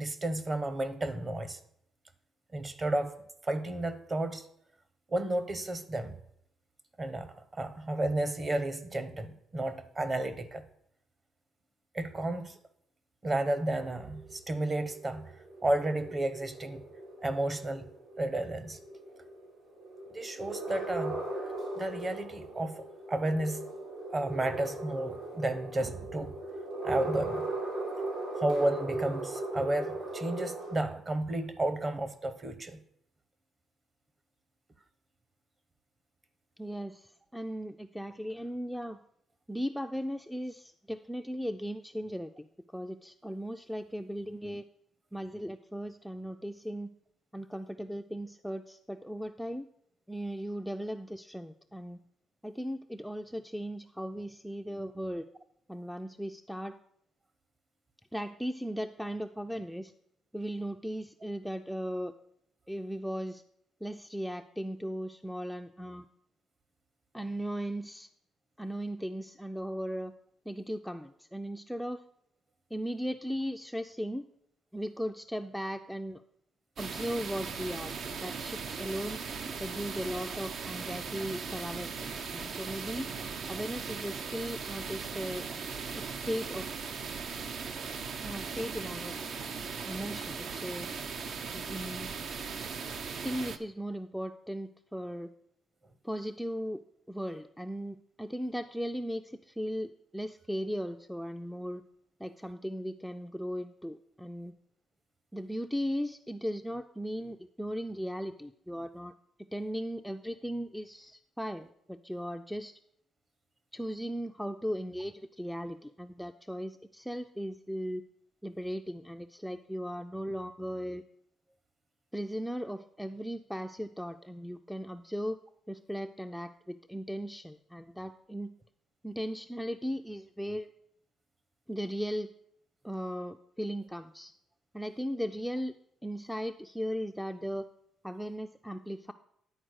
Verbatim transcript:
distance from a mental noise. Instead of fighting the thoughts, one notices them. And uh, uh, awareness here is gentle, not analytical. It calms rather than uh, stimulates the already pre existing emotional redundance. This shows that uh, the reality of awareness uh, matters more than just to have them. How one becomes aware changes the complete outcome of the future. Yes, and exactly. And yeah, deep awareness is definitely a game changer, I think, because it's almost like a building a muscle at first and noticing uncomfortable things hurts, but over time, you, you develop the strength. And I think it also change how we see the world. And once we start practicing that kind of awareness, we will notice uh, that uh, we was less reacting to small and uh, annoyance, annoying things and our uh, negative comments. And instead of immediately stressing, we could step back and observe what we are. That shift alone reduces a lot of anxiety for ourselves. And so maybe awareness is a skill, not just a, a state of uh, state in our emotion. It's a mm, thing which is more important for positive world, and I think that really makes it feel less scary also and more like something we can grow into. And the beauty is it does not mean ignoring reality. You are not pretending everything is fine, but you are just choosing how to engage with reality, and that choice itself is l- liberating. And it's like you are no longer a prisoner of every passive thought, and you can observe, reflect, and act with intention. And that in- intentionality is where the real uh, feeling comes. And I think the real insight here is that the awareness amplifies.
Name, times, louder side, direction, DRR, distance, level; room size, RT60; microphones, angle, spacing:
voice 1, 0.0-1.6 2.5-3.1 3.4-4.5 5.1-6.1 7.0-10.6 11.9-12.6 13.2-15.3 15.6-16.8 17.2-17.8 18.2-18.8 20.1-21.2 21.8-23.7 24.1-26.3 26.8-27.5 28.4-32.8, right 1 dB, 30° right, 12 dB, 0.9 m, -32 dB
sound 1, 13.4-30.8, right 2 dB, 80° right, 2.6 m, -39 dB
voice 2, 36.6-39.0 39.5-44.6 45.1-46.9 47.3-49.7 50.1-52.0 52.4-55.3 55.7-56.8 58.1-59.9 60.3-62.1 62.7-63.4 63.8-66.1 67.1-68.1 68.6-70.1 70.5-72.0 72.7-74.3 74.7-76.2 76.8-79.2 79.6-83.1 83.5-85.5 85.9-86.8 88.2-89.2 89.8-90.9 91.5-92.1 93.2-95.3 96.0-96.8 97.1-101.8 102.2-104.5 105.3-112.8 113.7-118.0 118.4-121.0 122.1-125.4 125.7-128.5 129.0-130.7 131.7-132.3 132.8-134.3 134.7-135.8 136.0-137.7 138.0-139.1, equal, ahead, 5 dB, 0.4 m, -37 dB
sound 2, 76.8-93.6, right 5 dB, 60° right, 0.7 m, -38 dB
10.5 x 4.4 x 6.3 m, 0.72 s
cardioid pair, 90°, 0 cm